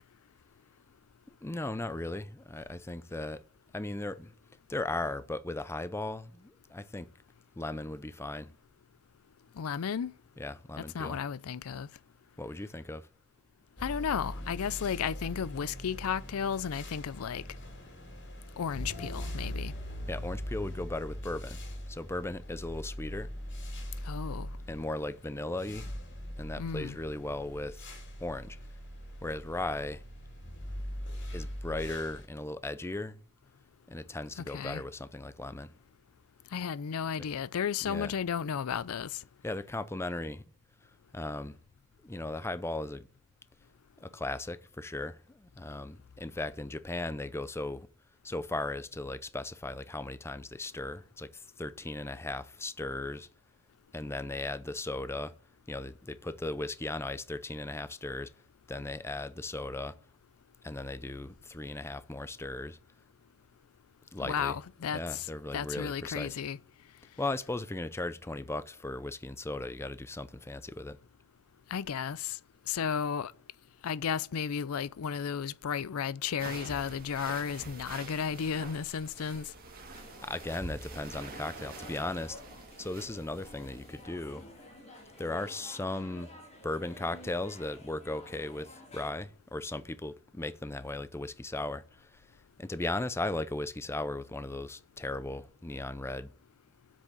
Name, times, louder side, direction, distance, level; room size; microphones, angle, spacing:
voice 1, 1.4-3.4 3.7-4.3 4.7-7.1 7.6-8.5 10.4-11.2 12.4-13.1 20.1-21.6 21.9-23.3 24.7-25.9 26.4-27.9 28.2-28.6 29.2-30.0 31.3-33.2 33.9-35.8 37.9-38.1 39.4-40.4 41.1-41.6 42.0-43.1 44.0-47.9 48.2-53.3 53.9-55.3 55.7-58.3 58.7-60.0 60.6-62.8 64.1-64.6 64.9-66.4 67.2-71.0 80.2-82.4 82.8-84.5 85.2-86.4 86.6-92.3 92.6-96.3, left 2 dB, 10° left, 0.5 m, -37 dB
voice 2, 9.6-10.1 10.8-11.9 13.8-17.4 18.6-19.7 24.0-24.5 26.6-27.0 34.4-34.8 36.5-39.2 64.2-66.6 71.7-72.4 72.7-73.3 73.8-79.5, left 7 dB, 85° left, 0.5 m, -34 dB
sound 1, 13.8-32.3, equal, 60° left, 3.4 m, -41 dB
sound 2, 76.4-84.0, right 3 dB, 45° right, 1.8 m, -46 dB
sound 3, 79.9-89.1, left 1 dB, 30° left, 2.2 m, -52 dB
8.2 x 6.3 x 8.1 m
head